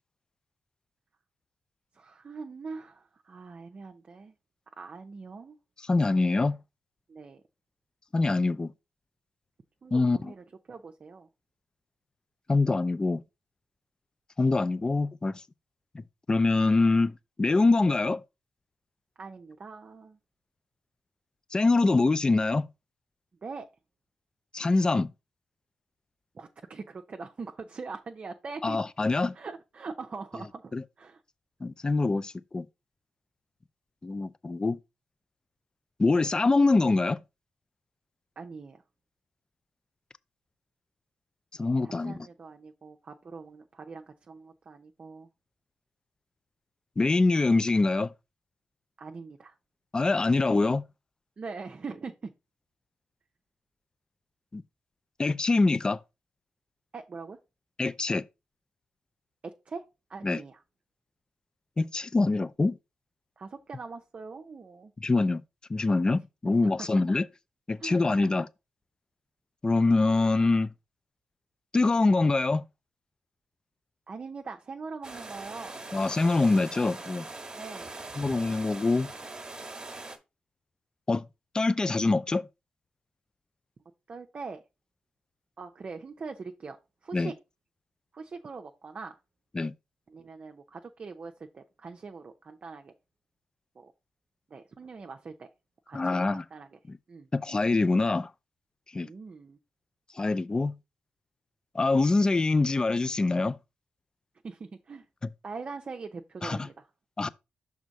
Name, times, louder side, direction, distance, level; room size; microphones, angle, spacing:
voice 1, 2.0-4.3 4.8-5.6 7.1-7.4 9.8-11.3 19.2-20.2 23.4-23.7 26.3-28.8 29.3-31.2 38.4-38.8 41.8-45.3 49.0-49.5 51.4-52.3 56.9-57.4 59.4-59.8 60.1-60.6 63.4-64.9 66.6-66.9 67.8-68.3 74.1-75.7 77.5-77.9 84.1-84.6 85.6-86.8 87.0-87.3 88.1-89.2 90.1-92.9 93.8-93.9 94.5-95.5 95.9-96.8 97.1-97.3 99.0-99.6 104.4-105.0 105.4-106.8, right 4 dB, 45° right, 0.7 m, -42 dB
voice 2, 5.9-6.5 8.1-8.7 9.9-10.3 12.5-13.2 14.4-15.4 16.3-18.2 21.5-22.6 24.5-25.1 28.6-29.4 30.7-30.8 31.6-32.7 34.0-34.8 36.0-37.2 41.6-42.3 47.0-48.1 49.9-50.8 54.5-54.6 55.2-56.0 57.8-58.2 60.2-60.4 61.8-62.8 65.0-65.4 65.7-67.2 67.7-68.5 69.6-70.7 71.7-72.6 75.9-77.3 78.2-79.1 81.1-81.2 81.5-82.4 87.1-87.3 89.5-89.7 95.9-96.4 96.9-97.0 97.3-98.3 98.9-99.1 100.2-100.7 101.7-103.6 106.4-106.7 107.2-107.3, left 3 dB, 25° left, 0.4 m, -24 dB
sound 1, 75.0-80.2, right 2 dB, 30° right, 1.4 m, -42 dB
6.1 x 3.5 x 5.3 m
cardioid pair, 90°, 3 cm